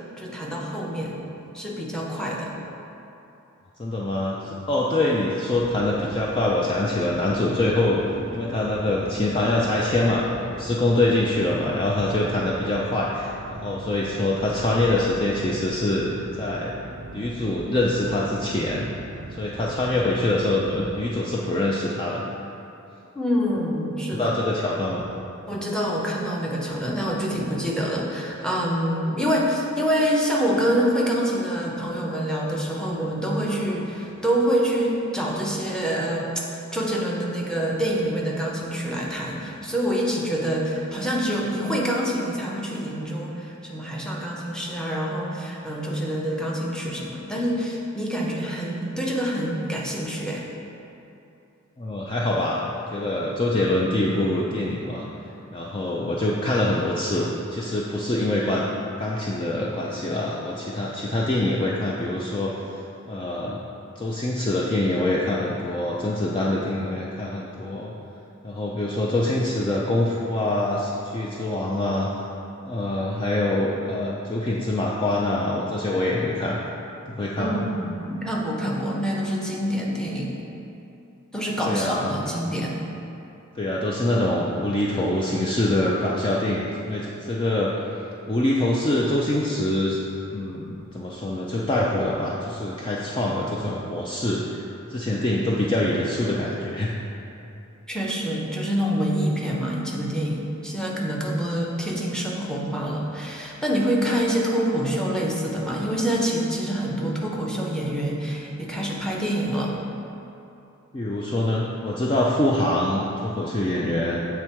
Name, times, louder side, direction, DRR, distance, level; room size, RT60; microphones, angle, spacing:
voice 1, 0.2-1.2 1.5-2.5 23.1-24.3 25.5-36.3 36.7-50.5 77.4-80.3 81.3-82.8 97.9-109.7, equal, 5° left, -4 dB, 0.8 m, -26 dB
voice 2, 3.8-16.1 16.4-16.8 17.1-18.9 19.3-22.2 24.1-25.0 51.8-55.1 55.5-58.7 59.0-62.8 63.1-63.6 64.0-67.9 68.4-72.1 72.6-76.6 77.1-77.6 81.6-82.2 83.5-87.7 88.3-90.0 90.3-94.6 94.9-96.9 110.9-114.2, left 1 dB, 25° left, -4 dB, 0.4 m, -24 dB
sound 1, 5.5-21.0, right 2 dB, 40° right, 0.4 m, -40 dB
7.7 x 3.5 x 4.4 m, 2.8 s
head